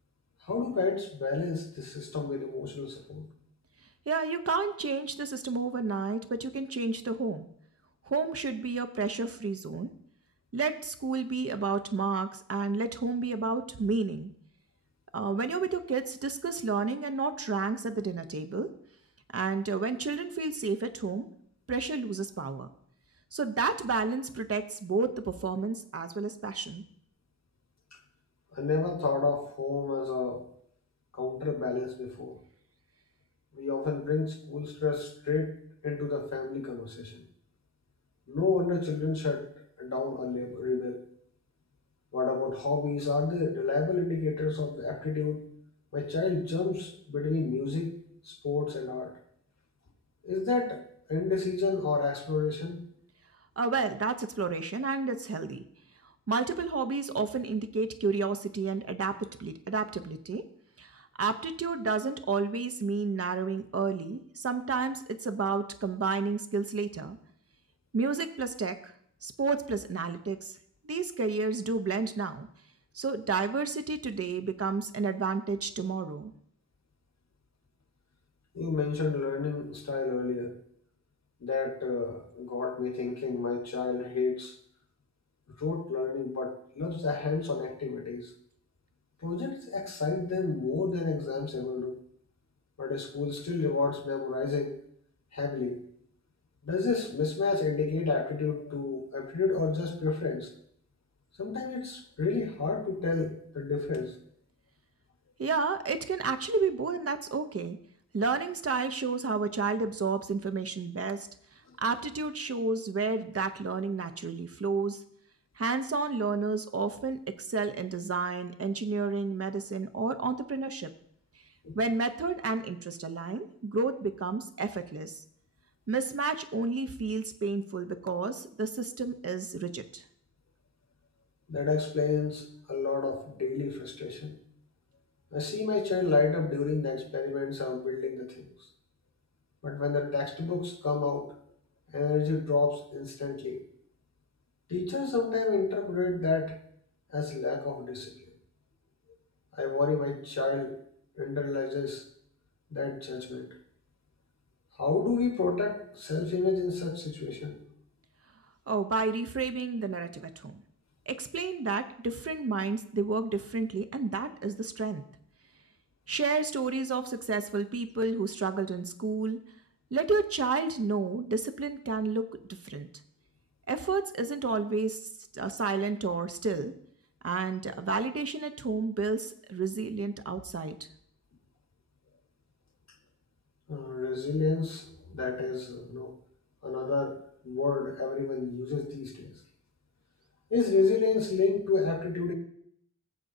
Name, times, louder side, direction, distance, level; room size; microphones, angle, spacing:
voice 1, 0.4-3.3 28.5-30.5 31.1-32.4 33.5-35.5 35.8-37.2 38.3-39.5 39.8-41.0 42.1-45.5 45.9-47.9 48.2-49.1 50.2-52.8 78.5-80.6 81.4-84.6 85.6-88.3 89.2-92.0 92.8-94.8 95.3-95.8 96.6-100.5 101.4-104.1 111.7-111.8 121.6-121.8 131.5-134.4 135.3-138.7 139.6-141.3 141.9-143.6 144.7-146.6 147.1-148.3 149.5-150.8 151.2-152.1 152.7-153.6 154.8-157.6 183.7-186.2 186.6-189.4 190.5-192.3, left 4 dB, 60° left, 1.2 m, -30 dB
voice 2, 4.1-7.5 8.0-9.9 10.5-14.3 15.1-18.7 19.3-21.3 21.7-22.7 23.3-26.8 53.6-55.6 56.3-60.4 60.8-67.2 67.9-68.9 69.2-70.6 70.8-72.5 72.9-76.3 105.4-107.8 108.1-111.3 111.8-115.0 115.6-120.9 121.7-125.2 125.9-130.0 158.7-160.6 161.1-165.0 166.1-169.4 169.9-172.3 172.6-172.9 173.7-175.1 175.3-176.7 177.2-180.8, right 4 dB, 50° right, 0.8 m, -31 dB
17.0 x 7.6 x 2.7 m
wide cardioid pair, 85°, 30 cm